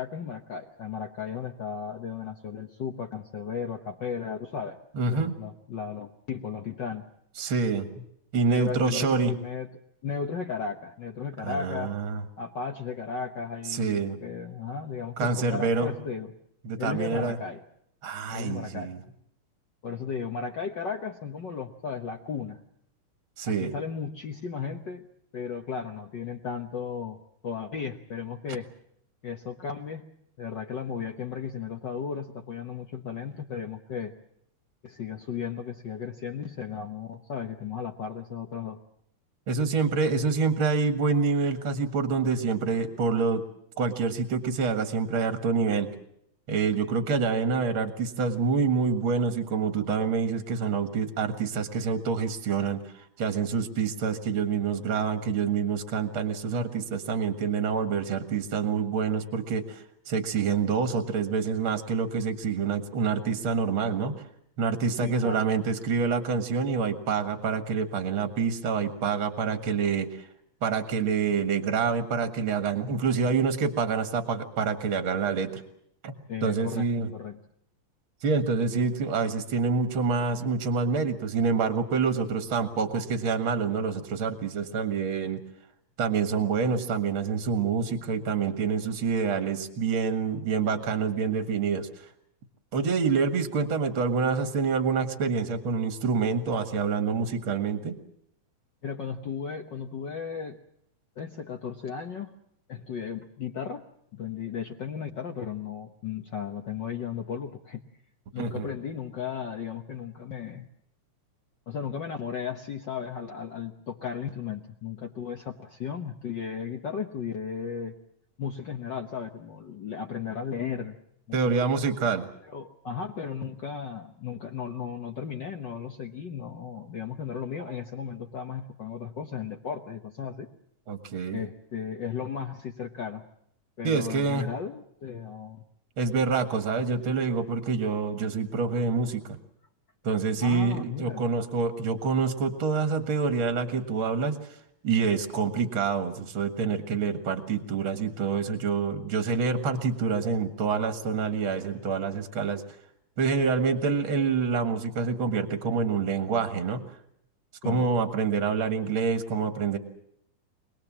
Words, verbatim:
acá en Maracay, o sea, Maracay es donde está, de donde nació el Supa, Canserbero, Acapela, tú sabes, Ujú. los, la- los tipos, los titanes. Sí. Y Y Neutro bueno, los, los Shorty. met- neutros de Caracas, neutros de Caracas, Ah, Apaches de Caracas, ahí, sí. porque, ajá, digamos que fue Caracas, por eso te Cancerbero. digo, De él es de también era. Maracay, él es de Ay, Maracay. sí. Por eso te digo, Maracay y Caracas son como los, ¿sabes? La cuna. Aquí sale Sí. muchísima gente, pero claro, no tienen tanto todavía. Esperemos que, que eso cambie. De verdad que la movida aquí en Barquisimeto está dura, se está apoyando mucho el talento. Esperemos que, que siga subiendo, que siga creciendo y sigamos, ¿sabes? Que estemos a la par de esas otras dos. Eso siempre, eso siempre hay buen nivel casi por donde siempre, por lo, cualquier sitio que se haga, siempre hay harto nivel. Eh, yo creo que allá deben haber artistas muy, muy buenos y como tú también me dices que son auti- artistas que se autogestionan, que hacen sus pistas, que ellos mismos graban, que ellos mismos cantan. Estos artistas también tienden a volverse artistas muy buenos porque se exigen dos o tres veces más que lo que se exige una- un artista normal, ¿no? Un artista Sí, que claro. solamente escribe la canción y va y paga para que le paguen la pista, va y paga para que le, para que le, le graben, para que le hagan, inclusive hay unos que pagan hasta pa- para que le hagan la letra. Eh, Entonces correcto, sí, correcto. sí, entonces sí, sí, a veces tiene mucho más, mucho más mérito. Sin embargo, pues los otros tampoco es que sean malos, ¿no? Los otros artistas también, también son buenos, también hacen su música y también tienen sus ideales bien, bien bacanos, bien definidos. Oye, y Lervis, cuéntame, ¿tú alguna vez has tenido alguna experiencia con un instrumento, así hablando musicalmente? Mira, cuando estuve, cuando tuve trece, catorce años, estudié guitarra. Aprendí, de hecho tengo una guitarra, pero no, mm, o sea, la tengo ahí llevando polvo porque nunca Ujú. aprendí, nunca, digamos que nunca me, o sea, nunca me enamoré así, ¿sabes? Al, al- al tocar el instrumento. Nunca tuve esa pasión. Estudié guitarra, estudié música en general, ¿sabes? Como le- aprender a leer Teoría música. musical. Pero, ajá, pero nunca, nunca, no, no, no terminé, no lo seguí, no, digamos que no era lo mío. En ese momento estaba más enfocado en otras cosas, en deportes y cosas así. Ok. Este, es lo más así cercano. Sí, es Pero en que general, eh, no. es berraco, ¿sabes? Yo te lo digo porque yo, yo soy profe de música. Entonces, Ah, sí, yo mira. conozco, yo conozco toda esa teoría de la que tú hablas y es complicado, eso de tener que leer partituras y todo eso. Yo, yo sé leer partituras en todas las tonalidades, en todas las escalas, pues generalmente el- el- la música se convierte como en un lenguaje, ¿no? Es como Claro. aprender a hablar inglés, como aprender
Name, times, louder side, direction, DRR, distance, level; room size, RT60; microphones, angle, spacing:
voice 1, 0.0-4.8 5.1-7.0 8.5-9.7 10.0-11.9 12.4-16.3 16.8-17.6 18.3-19.0 19.8-22.6 23.4-25.0 25.3-28.7 29.2-30.1 30.4-34.1 34.8-38.8 65.0-65.5 76.3-76.8 77.1-77.4 98.8-100.6 101.2-102.3 102.7-103.8 104.1-107.8 108.3-110.7 111.7-117.9 118.4-121.0 121.3-121.4 122.4-130.5 131.3-133.2 133.8-135.6 140.4-141.2 157.6-157.9, left 7 dB, 60° left, 5 dB, 1.1 m, -35 dB
voice 2, 4.9-5.4 7.4-8.1 8.3-9.4 11.4-12.2 13.7-14.2 15.2-15.9 16.6-17.4 18.0-19.0 23.4-23.7 39.5-43.4 43.8-45.9 46.5-64.1 64.6-70.2 70.6-75.6 76.0-76.1 76.4-77.1 78.2-85.4 86.0-92.1 92.7-98.0 108.4-108.7 121.3-122.3 130.9-131.4 133.8-134.5 136.0-139.4 140.0-144.4 144.8-152.6 153.2-156.9 157.6-159.8, right 5 dB, 50° right, 8 dB, 2.1 m, -27 dB
25.5 x 20.0 x 7.4 m, 0.72 s
omnidirectional pair, 3.6 m